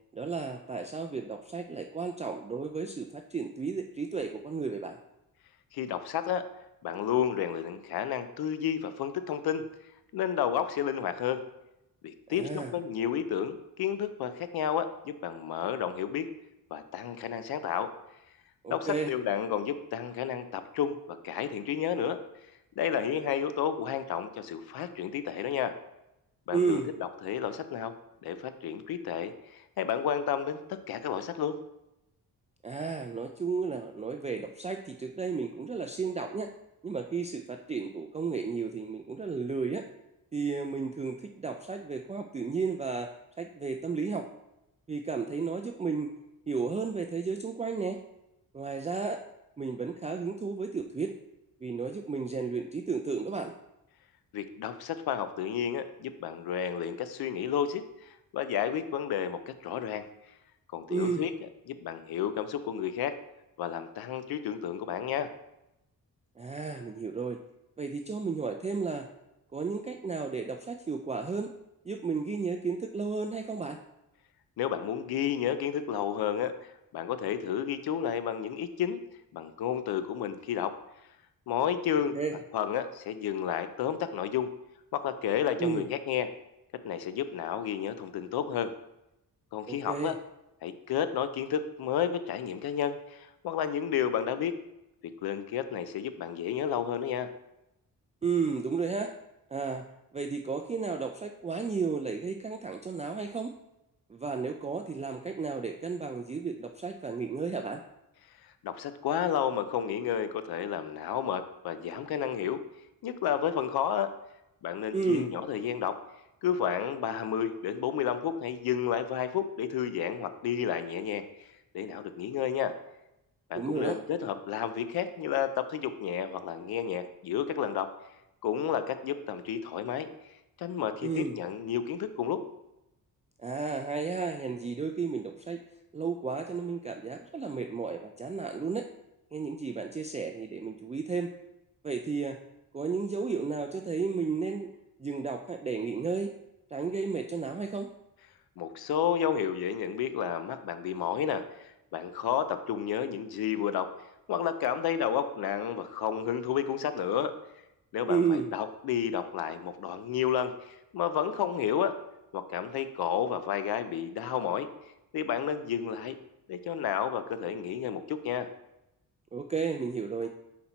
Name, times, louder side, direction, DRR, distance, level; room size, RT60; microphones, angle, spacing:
voice 1, 0.1-5.0 12.3-12.7 18.6-19.1 26.5-26.9 32.6-36.5 36.8-39.8 40.3-43.1 43.4-44.3 44.9-46.1 46.5-48.0 48.5-49.2 49.6-51.2 51.6-53.5 60.9-61.2 66.4-67.4 67.8-69.1 69.5-71.5 71.9-73.8 82.1-82.4 85.6-85.9 89.7-90.1 98.2-99.1 99.5-99.8 100.1-103.5 104.1-107.8 114.9-115.3 123.5-124.0 131.0-131.4 133.4-135.6 135.9-138.9 139.3-141.3 141.8-142.4 142.7-144.7 145.0-146.3 146.7-147.9 158.1-158.5 169.3-170.3, right 5 dB, 20° right, 4 dB, 0.3 m, -33 dB
voice 2, 5.7-6.4 6.8-9.6 10.1-11.4 12.0-16.3 16.7-17.9 18.7-22.2 22.8-25.7 26.5-27.9 28.2-30.6 30.9-31.6 54.3-60.1 60.7-63.1 63.6-65.3 74.6-76.5 76.9-79.0 79.3-80.7 81.5-82.2 82.5-84.5 84.9-86.3 86.8-88.7 89.5-90.1 90.6-94.6 95.2-97.3 108.6-112.6 113.0-114.1 114.6-116.0 116.4-121.2 121.7-122.7 123.5-127.9 128.4-130.1 130.6-132.4 148.6-153.9 154.3-157.3 157.9-162.0 162.3-164.7 165.1-166.2 166.5-168.5, left 9 dB, 70° left, 11 dB, 0.6 m, -31 dB
5.6 x 4.2 x 4.3 m, 0.89 s
cardioid pair, 85°, 38 cm